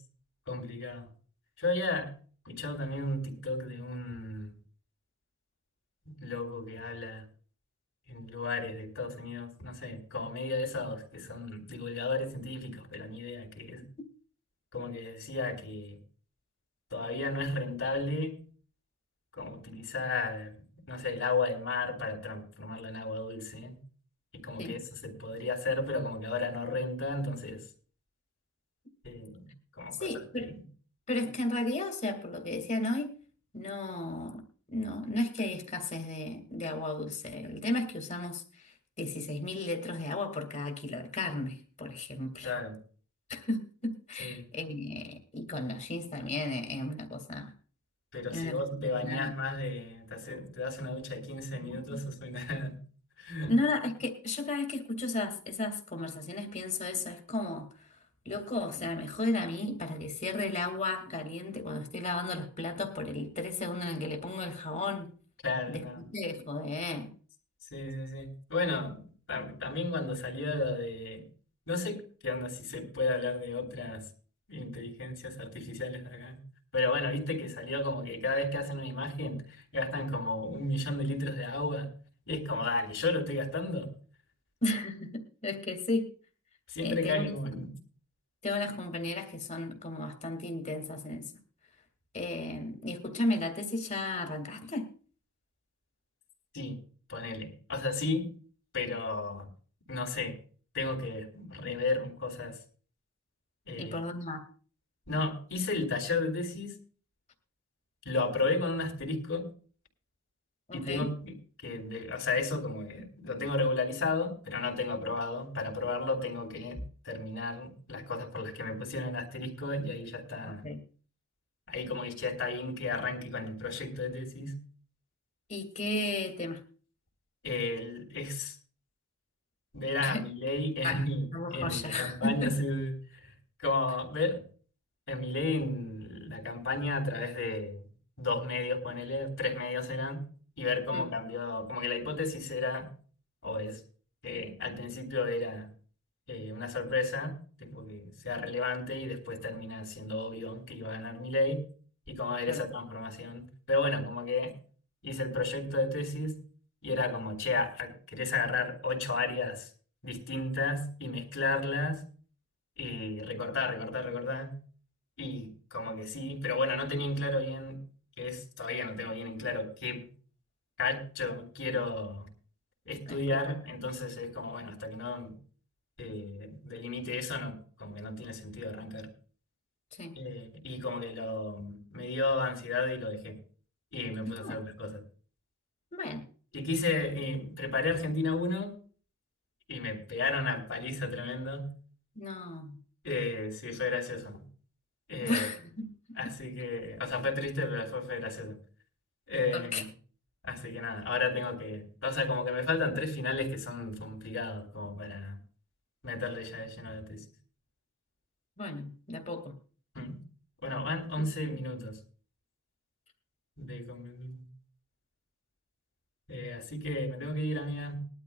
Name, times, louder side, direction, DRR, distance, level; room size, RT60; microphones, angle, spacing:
voice 1, 0.5-1.1 1.6-2.1 2.5-4.5 6.1-7.2 8.1-13.8 14.7-16.0 16.9-18.4 19.3-23.8 24.3-27.7 29.0-29.5 29.8-30.1 30.5-30.6 42.4-42.7 44.2-44.4 48.1-52.8 53.2-53.5 65.4-66.0 67.7-69.0 69.3-71.2 71.7-74.0 74.5-76.4 76.7-81.9 82.3-83.9 86.7-87.7 96.5-96.8 97.1-98.3 98.7-99.5 99.9-100.3 100.7-102.6 103.7-104.0 105.1-106.8 108.1-109.5 110.7-111.3 111.6-120.7 121.7-124.6 127.4-128.6 129.7-131.2 131.5-133.3 133.6-134.4 135.1-137.9 138.2-140.2 140.6-142.9 143.4-143.8 144.2-145.7 146.3-147.3 147.6-151.6 152.1-154.5 155.0-156.4 156.8-159.7 160.0-162.0 162.8-164.6 165.2-167.8 168.2-170.1 170.8-172.3 172.9-175.4 176.0-179.1 180.2-183.4 183.9-185.0 186.5-188.7 189.7-191.7 193.0-194.5 195.1-195.5 196.2-198.6 199.3-199.9 200.4-205.4 206.0-207.2 210.0-210.2 210.6-212.0 213.6-214.4 216.3-218.0, left 3 dB, 60° left, 1 dB, 3.5 m, -33 dB
voice 2, 30.0-30.5 31.1-33.2 33.5-42.5 43.3-47.5 48.3-49.3 51.6-52.0 53.5-57.7 58.3-65.1 65.7-67.1 82.3-82.5 84.6-86.1 86.8-87.3 88.4-91.3 92.1-94.9 103.8-104.5 110.7-111.1 120.4-120.8 125.5-126.6 130.0-130.2 130.8-131.0 131.3-132.5 140.9-141.1 152.5-152.6 173.1-173.2 173.5-173.6 179.9-180.2 184.3-184.6 185.9-186.2 192.2-192.8 195.2-195.9 196.2-196.3 199.5-199.8 208.6-209.5 211.2-211.3, left 2 dB, 35° left, 6 dB, 2.1 m, -34 dB
21.0 x 12.5 x 2.3 m, 0.40 s
head